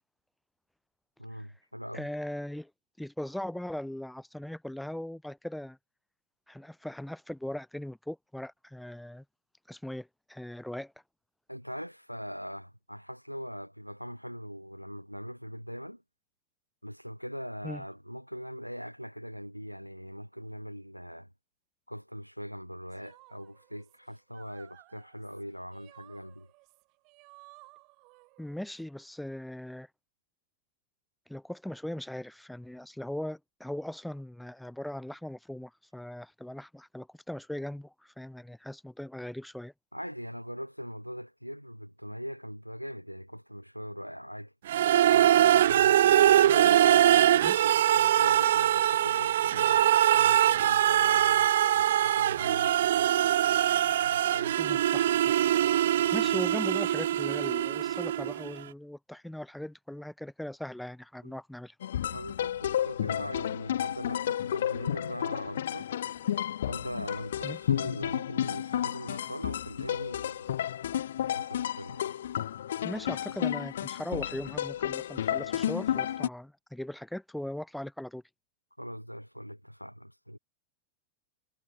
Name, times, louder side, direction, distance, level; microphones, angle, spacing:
voice 1, 1.2-2.0 11.5-16.0 16.8-21.3 21.9-26.5 39.9-44.5 45.1-46.0 46.4-49.8 50.1-54.8 61.2-61.4 62.1-65.9 66.7-70.5 71.3-72.1 78.8-80.4, equal, 90° left, 1.1 m, -41 dB
voice 2, 1.9-2.7 3.0-5.8 6.5-9.2 9.7-10.9 17.6-17.8 28.4-29.9 31.3-39.7 47.4-47.6 54.6-55.4 56.1-61.7 67.4-67.6 72.8-78.2, left 1 dB, ahead, 0.9 m, -39 dB
sound 1, 22.9-28.8, right 27 dB, 45° right, 2.9 m, -57 dB
sound 2, 44.7-58.5, right 11 dB, 60° right, 0.4 m, -23 dB
sound 3, 61.8-76.3, left 10 dB, 60° left, 0.3 m, -32 dB
figure-of-eight pair, 90°, 0 cm